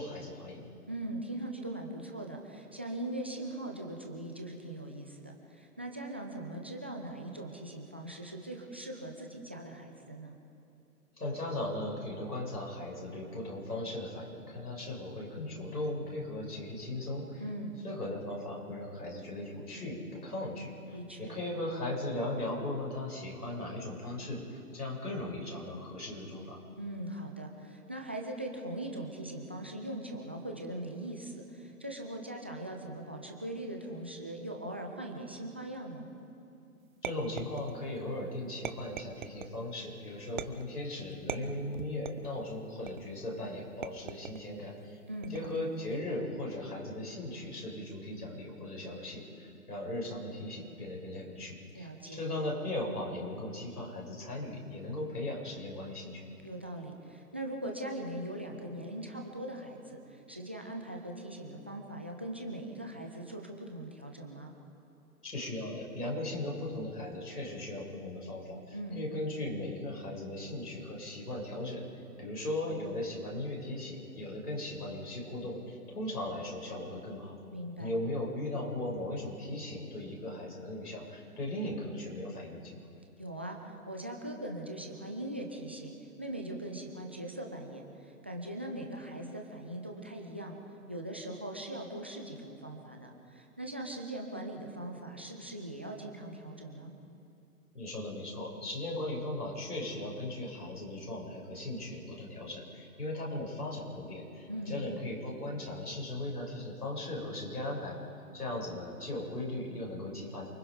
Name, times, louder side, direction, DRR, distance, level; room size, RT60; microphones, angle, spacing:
voice 1, 0.0-0.7 11.2-17.4 17.8-26.6 37.0-45.0 45.3-56.3 65.2-77.4 77.8-82.8 97.7-108.0 108.3-110.5, left 1 dB, 85° left, -3 dB, 7.8 m, -38 dB
voice 2, 0.9-10.4 17.4-17.8 20.9-21.3 26.8-36.1 45.1-45.7 51.7-52.3 56.4-64.5 68.7-69.1 77.5-78.0 83.2-90.5 90.9-96.9 104.5-104.8, right 1 dB, 10° right, 1 dB, 0.4 m, -41 dB
sound 1, 37.0-38.0 38.6-39.6 40.4-40.8 41.3-42.3 42.9-43.3 43.8-44.5 45.2-45.7, right 9 dB, 30° right, 0.8 m, -41 dB
28.5 x 23.5 x 5.3 m, 2.7 s
figure-of-eight pair, 135°, 45 cm